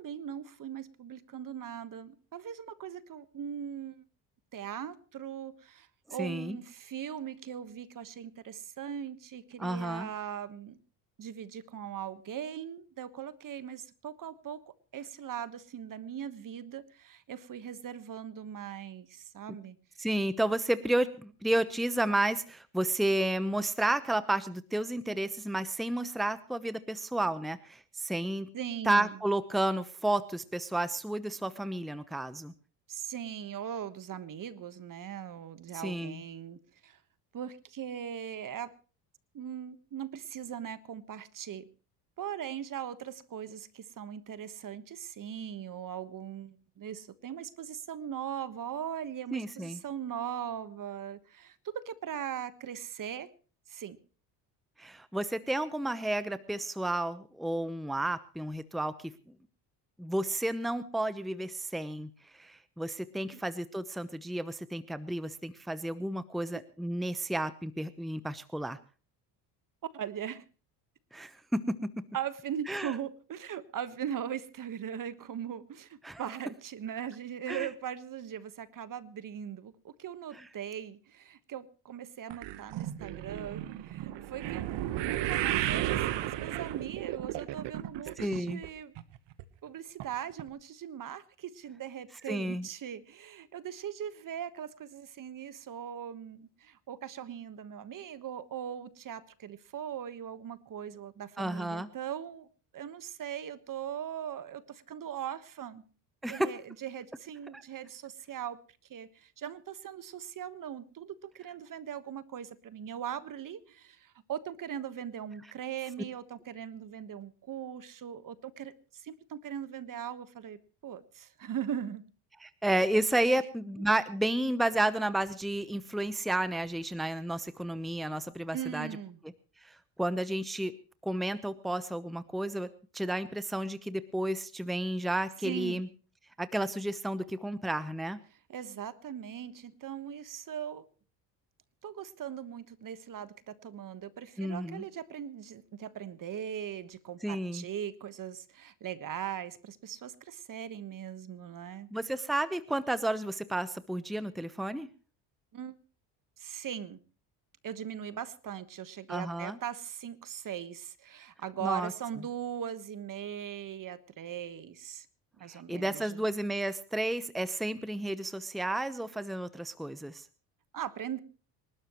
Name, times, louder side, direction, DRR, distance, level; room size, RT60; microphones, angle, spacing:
voice 1, 0.0-4.0 4.5-10.8 11.2-14.6 14.9-19.8 28.5-29.2 32.9-37.0 37.3-38.7 39.3-41.7 42.2-53.3 53.7-54.0 63.3-63.4 69.9-70.4 72.1-84.7 85.2-88.9 89.6-102.5 102.7-105.8 106.3-108.6 108.9-122.0 128.5-129.2 135.4-135.8 138.5-140.8 141.8-151.9 155.5-155.7 156.4-157.0 157.6-165.1 165.4-166.3 170.7-171.2, right 9 dB, 45° right, 14 dB, 1.4 m, -40 dB
voice 2, 6.2-6.6 9.6-10.1 20.0-28.5 28.9-32.5 35.7-36.2 49.3-49.8 54.8-59.1 60.0-68.8 71.1-71.9 72.7-72.9 76.0-76.2 77.5-77.7 88.2-88.6 92.3-92.7 101.4-101.9 106.2-106.5 122.4-128.9 129.6-130.7 131.0-132.7 132.9-135.9 136.4-138.2 144.4-144.8 147.2-147.6 151.9-154.9 159.1-159.6 161.6-161.9 165.5-170.2, right 1 dB, ahead, 13 dB, 0.9 m, -32 dB
sound 1, 82.3-88.7 89.0-89.4 90.0-90.1 90.4-90.5, right 13 dB, 65° right, 1.3 m, -33 dB
26.0 x 12.5 x 3.1 m, 0.37 s
supercardioid pair, 95°, 45 cm